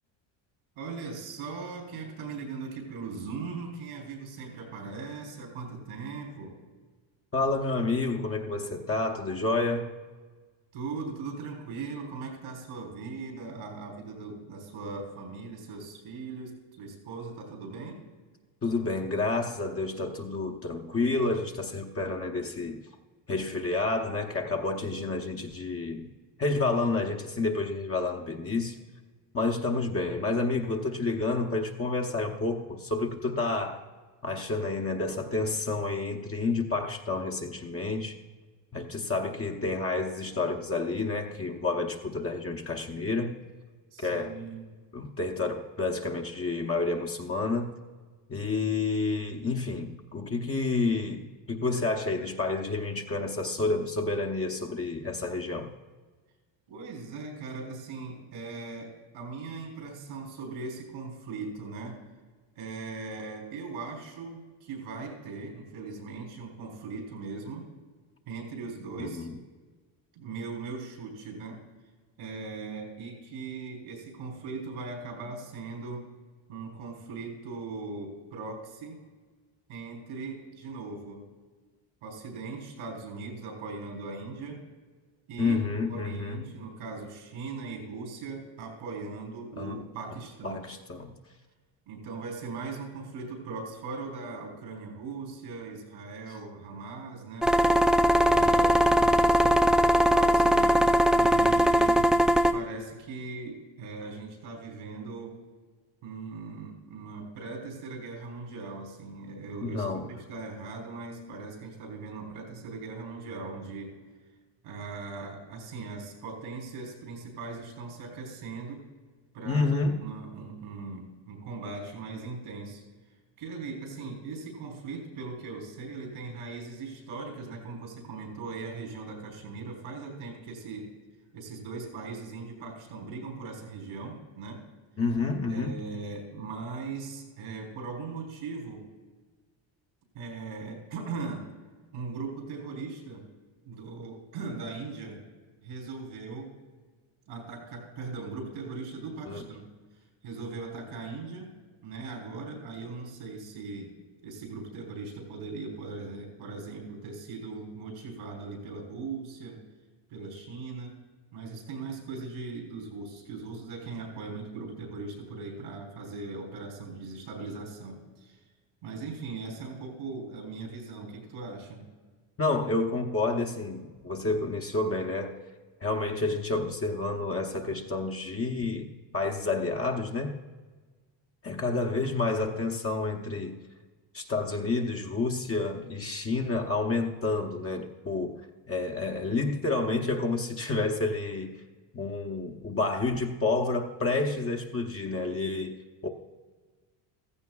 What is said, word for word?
Olha só, quem é que está me ligando aqui pelo Zoom? Quem é vivo sempre aparece. Há quanto tempo? Fala, meu amigo, como é que você tá? Tudo jóia? Tudo, tudo tranquilo. Como é que está a sua vida, a, a vida do- da sua família, seus filhos, sua esposa? Tá tudo bem? Tudo bem, graças a Deus está tudo tranquilo. A gente está se recuperando aí desse resfriado, né, que acabou atingindo a gente de resvalando na gente assim depois de resvalar no Benício. Mas estamos bem. Mas, amigo, eu tô te ligando para te conversar aí um pouco sobre o que tu tá achando aí, né, dessa tensão aí entre Índia e Paquistão recentemente. A gente sabe que tem raízes históricas ali, né, que envolve a disputa da região de Caxemira, que é Sim. um território basicamente de maioria muçulmana. E, enfim, o que que, o que que você acha aí dos países reivindicando essa so- soberania sobre essa região? Pois é, cara, assim, é, a minha impressão sobre esse conflito, né? É, eu acho que vai ter, infelizmente, um conflito mesmo entre os dois. Uhum. Meu, meu chute, né? É, e que esse conflito vai acabar sendo um conflito proxy entre, de novo, Ocidente, Estados Unidos apoiando a Índia e o Uhum, Oriente, uhum. no caso China e Rússia, apoiando o Ah, Paquistão. Paquistão. Então vai ser mais um conflito proxy, fora o da Ucrânia-Rússia, Israel-Hamas, né? É, esse conflito parece que é, a gente está vivendo um- uma pré-terceira guerra mundial, assim. Eu, eu espero Não. estar errado, mas parece que a gente está vivendo uma pré-terceira guerra mundial, onde ah, assim as potências principais estão se aquecendo para Uhum. um, um, um combate mais intenso. Porque ele, assim, esse conflito, pelo que eu sei, ele tem raízes históricas, né? Como você comentou aí, a região da Caxemira, faz há tempo que esse, esses dois países, Índia e Paquistão, brigam por essa região, né? Uhum, uhum. É, mas, é, por algum motivo, é, um grupo terrorista do, da Índia resolveu atacar, perdão, um grupo terrorista do Paquistão resolveu atacar a Índia, né? Agora, aí eu não sei se esse grupo terrorista poderia, por, por exemplo, ter sido motivado ali pela Rússia, pela China, mas isso tem mais coisa de, dos russos, que os russos é quem apoia muito grupo terrorista por aí para fazer a operação de desestabilização. Mas enfim, essa é um pouco a minha visão. O que que tu acha? Não, eu concordo, e, assim, você iniciou bem, né? Realmente a gente observando essa questão de países aliados, né? É cada vez mais a tensão entre Estados Unidos, Rússia e China aumentando, né? Tipo, é, é- literalmente é como se tivesse ali um, o barril de pólvora prestes a explodir, né? Ali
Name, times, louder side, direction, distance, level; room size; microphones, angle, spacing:
voice 1, 0.8-6.5 10.7-18.0 43.9-44.7 56.7-62.0 62.6-67.7 68.3-69.3 70.1-71.6 72.2-76.1 76.5-79.0 79.7-81.2 82.0-84.6 85.3-85.6 85.9-90.6 91.9-97.6 98.1-102.2 102.5-105.4 106.0-113.9 114.6-118.8 119.3-122.8 123.4-130.9 131.3-134.6 135.5-138.8 140.1-141.5 141.9-143.2 143.6-145.2 145.6-146.5 147.3-149.7 150.2-151.5 151.8-153.9 154.2-159.6 160.1-160.9 161.3-168.4 168.8-171.9, right 4 dB, 85° right, 3.9 m, -39 dB
voice 2, 7.3-9.9 18.6-22.8 23.3-26.1 26.4-28.8 29.3-33.8 34.2-38.2 38.7-43.4 44.0-44.4 44.9-47.7 48.3-55.7 69.0-69.3 85.4-86.5 89.6-89.8 90.4-91.1 109.6-110.1 119.4-120.0 135.0-135.8 149.3-149.4 172.4-175.4 175.8-180.4 181.4-183.6 184.1-188.4 188.7-191.6 191.9-196.1, left 3 dB, 30° left, 0.9 m, -29 dB
sound 1, 97.4-102.5, equal, ahead, 0.4 m, -21 dB
15.0 x 14.5 x 2.4 m
cardioid pair, 95°, 49 cm